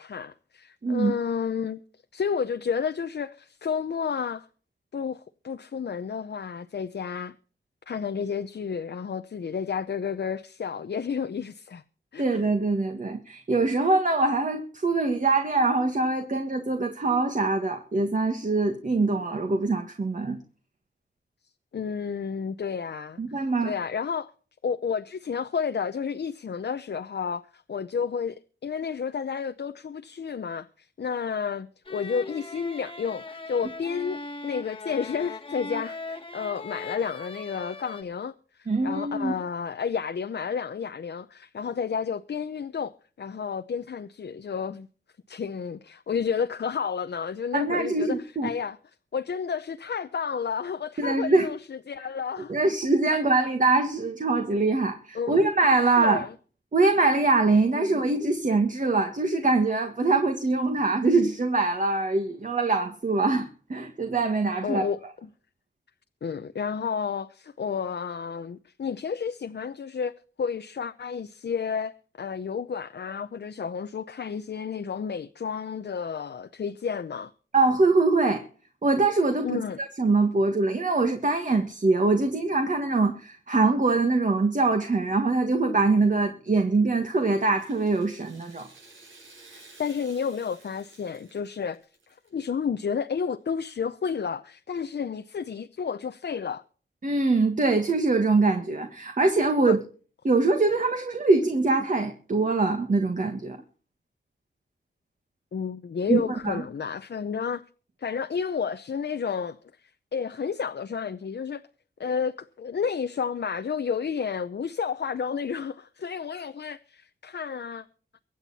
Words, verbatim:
看。嗯，所以我就觉得就是周末不不出门的话，在家看看这些剧，然后自己在家咯咯咯笑，也挺有意思的。对对对对对，有时候呢，我还会铺个瑜伽垫，然后稍微跟着做个操啥的，也算是运动了。如果不想出门，嗯，对呀，你会吗？对呀。然后我我之前会的，就是疫情的时候，我就会，因为那时候大家又都出不去嘛，那我就一心两用，就我边那个健身在家，呃，买了两个那个杠铃，然后嗯。呃呃哑铃买了两个哑铃，然后在家就边运动，然后边看剧，就挺，我就觉得可好了呢，就啊，那会儿那这是就觉得，哎呀，我真的是太棒了，我是的，太会利用是时间了。那时间管理大师超级厉害。我也嗯，买了，是。我也买了哑铃，但是我一直闲置了，就是感觉不太会去用它，就是只是买了而已，用了两次吧，就再也没拿出来过。我我嗯，然后我，你平时喜欢就是会刷一些呃油管啊，或者小红书看一些那种美妆的推荐吗？哦，会会会，我但是我都不记得嗯什么博主了，因为我是单眼皮，我就经常看那种韩国的那种教程，然后他就会把你那个眼睛变得特别大，特别有神那种。但是你有没有发现，就是那时候你觉得，哎，我都学会了，但是你自己一做就废了。嗯，对，确实有这种感觉，而且我有时候觉得他们是不是滤镜加太多了那种感觉？嗯，也有可能吧，反正反正，因为我是那种，诶，很小的双眼皮，就是呃内双吧，就有一点无效化妆那种，所以我也会看啊，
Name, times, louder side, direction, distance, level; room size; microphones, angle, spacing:
voice 1, 0.0-1.8 2.1-4.5 4.9-7.3 7.9-11.8 12.1-12.4 21.7-24.3 24.6-42.9 43.2-44.9 45.3-48.2 48.4-48.8 49.1-52.7 53.1-53.2 55.1-55.5 55.8-56.3 57.8-58.0 64.6-65.3 66.2-70.1 70.4-77.3 79.4-79.8 89.8-91.8 92.3-96.6 99.7-99.8 105.5-107.6 108.0-109.6 110.1-111.6 112.0-117.8, left 6 dB, 60° left, 0.7 m, -31 dB
voice 2, 0.8-1.1 12.2-20.4 23.2-23.7 38.7-39.3 47.5-48.5 51.0-51.5 52.5-56.3 56.7-64.8 77.5-78.4 78.8-88.7 97.0-99.8 100.2-103.6 106.1-106.6, right 3 dB, 40° right, 1.7 m, -23 dB
hoochie violin variation, 31.8-38.0, left 3 dB, 25° left, 1.4 m, -39 dB
Rattle (instrument), 87.0-92.3 92.6-92.7 93.5-93.6, right 3 dB, 75° right, 7.8 m, -53 dB
24.0 x 8.8 x 4.2 m
wide cardioid pair, 130°, 20 cm